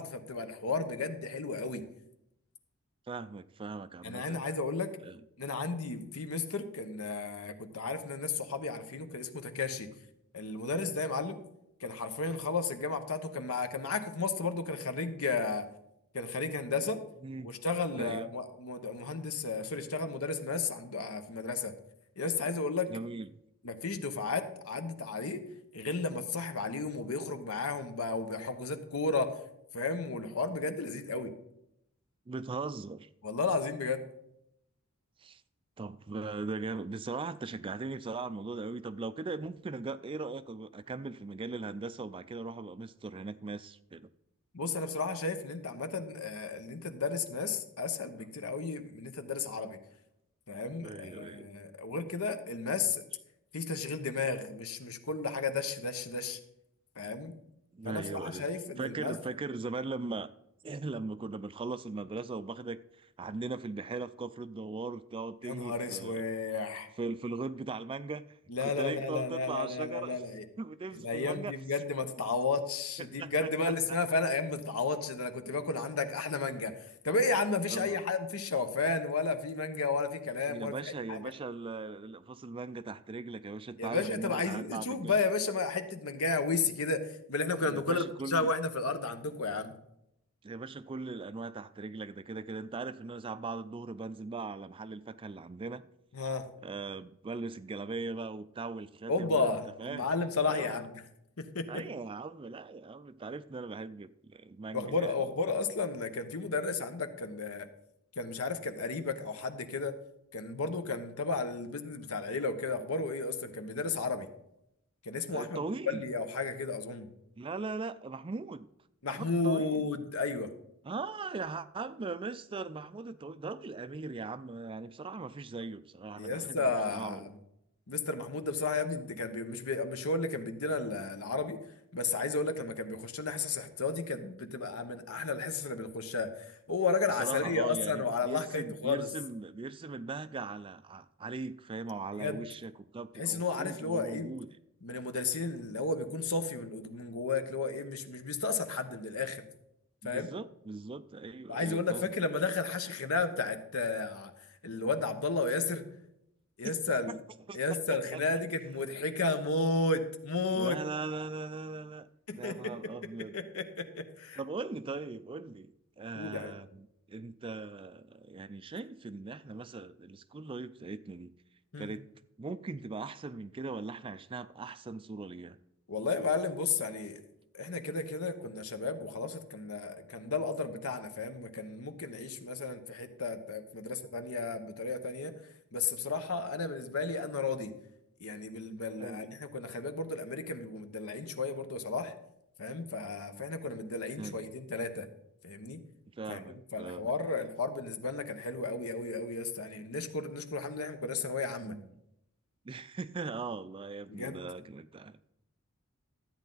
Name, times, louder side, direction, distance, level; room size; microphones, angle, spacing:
voice 1, 0.0-1.8 4.0-4.9 5.4-9.9 10.3-11.4 11.8-15.7 16.1-17.0 17.4-21.7 22.2-22.9 23.6-25.4 25.7-29.4 29.7-31.3 33.2-34.1 44.5-49.8 50.5-53.0 53.5-56.4 57.0-57.3 57.8-59.2 65.4-66.9 68.5-70.4 70.9-76.7 77.0-80.7 81.1-81.3 83.8-89.7 96.1-96.5 99.1-101.0 101.4-101.8 104.7-107.7 108.2-110.0 110.3-114.3 115.1-117.1 119.0-120.5 126.2-127.3 127.9-131.6 131.9-139.1 142.2-142.4 143.1-144.3 144.8-149.4 150.0-150.3 151.5-154.3 154.6-155.8 156.6-157.2 157.5-160.8 162.3-162.9 163.3-164.4 166.1-166.5 171.7-171.9 175.9-177.2 177.5-185.3 185.7-187.7 188.2-192.1 192.6-195.1 195.4-195.8 196.3-196.4 196.7-201.8 204.1-204.4, left 4 dB, 80° left, 1.1 m, -33 dB
voice 2, 3.1-4.4 5.0-5.2 17.2-17.6 18.0-18.3 22.9-23.4 32.3-33.1 35.2-35.4 35.8-44.1 50.8-51.5 57.7-58.4 58.8-60.3 60.6-66.2 67.0-70.2 70.6-71.5 73.0-74.0 77.6-78.0 80.5-85.2 87.7-88.5 90.4-95.8 96.6-100.1 100.5-100.8 101.7-105.2 115.3-116.1 117.4-118.7 119.1-119.9 120.8-127.3 137.2-144.5 150.0-152.0 156.6-156.7 157.5-157.6 157.9-158.4 158.8-158.9 160.5-162.1 162.3-163.3 164.4-171.3 171.8-172.1 172.4-175.6 189.0-189.3 194.2-194.5 196.1-197.1 201.6-201.9 202.6-205.3, right 3 dB, 25° right, 0.3 m, -40 dB
13.0 x 8.8 x 3.9 m
head